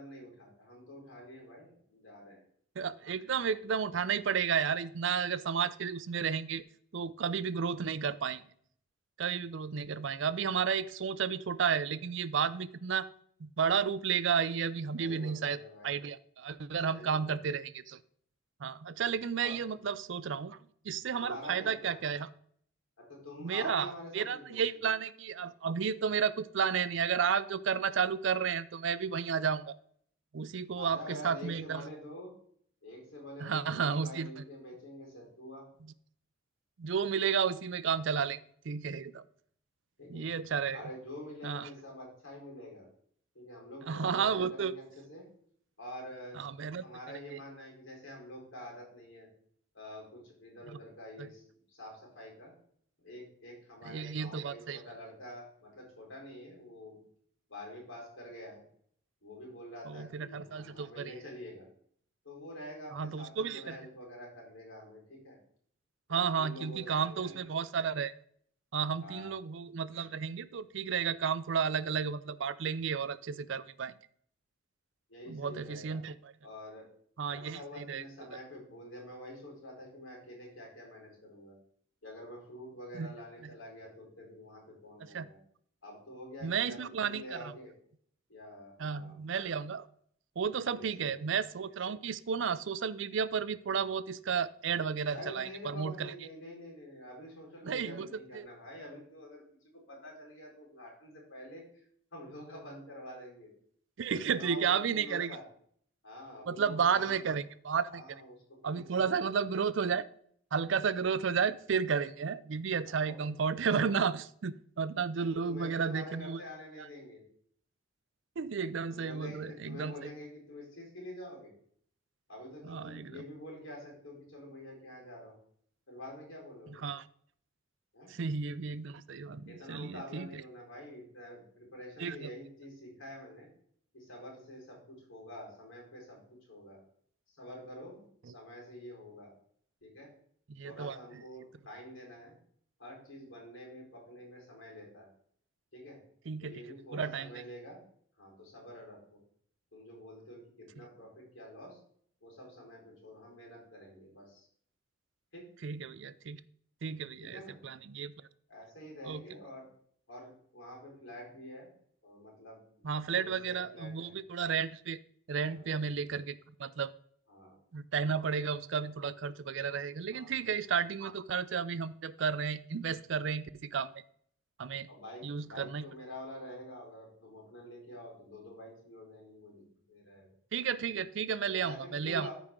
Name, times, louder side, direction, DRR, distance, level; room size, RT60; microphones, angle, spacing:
voice 1, 0.0-2.4 15.0-15.9 16.9-17.4 19.4-19.5 21.2-22.1 23.1-24.6 30.7-32.3 32.8-35.7 40.0-40.3 40.7-42.9 43.3-44.8 45.1-45.2 45.8-46.4 46.8-49.3 49.7-52.5 53.0-57.0 57.5-58.6 59.2-61.7 62.2-65.4 66.1-67.4 69.0-69.3 75.1-76.0 76.4-76.9 77.3-81.6 82.0-85.4 85.8-87.7 88.3-89.2 90.7-91.2 95.1-101.8 102.1-103.5 104.1-105.4 106.0-107.3 107.8-109.3 112.9-113.3 115.1-117.2 118.9-121.5 122.3-125.3 125.9-126.8 127.9-128.1 129.5-133.5 133.9-136.8 137.3-138.0 138.3-139.3 139.8-140.1 140.6-142.3 142.8-145.1 145.7-146.0 146.4-147.8 148.2-149.2 149.7-151.8 152.2-154.5 155.3-155.5 157.2-157.6 158.5-159.7 160.1-161.7 162.0-164.2 165.5-165.7 167.3-167.6 170.1-170.5 174.9-180.3 181.6-182.3, left 1 dB, 75° left, -2 dB, 4.3 m, -47 dB
voice 2, 2.8-6.6 6.9-8.4 9.2-13.1 13.4-15.6 15.8-18.0 18.6-20.6 20.8-22.3 23.4-29.7 30.3-31.8 33.4-34.4 36.8-38.4 38.7-39.2 40.1-40.9 41.4-41.7 43.9-44.7 46.4-46.8 47.3-47.4 51.2-51.3 53.8-54.8 59.9-61.1 62.9-63.8 66.1-68.1 68.7-73.9 75.3-76.3 77.2-78.0 82.9-83.1 85.1-85.3 86.4-87.5 88.8-89.9 90.4-96.1 97.6-98.1 98.3-98.5 104.0-105.4 106.5-108.0 108.6-110.1 110.5-116.4 116.8-116.9 118.4-120.0 122.6-123.2 126.8-127.1 128.1-130.4 132.0-132.3 138.3-138.4 140.6-141.0 146.3-146.6 146.9-147.3 155.6-156.4 156.8-158.1 159.0-159.2 162.8-165.0 165.3-166.9 167.7-173.9 174.6-174.9 175.2-175.9 180.5-182.3, right 6 dB, 65° right, 16 dB, 0.4 m, -32 dB
13.0 x 5.1 x 3.7 m, 0.63 s
head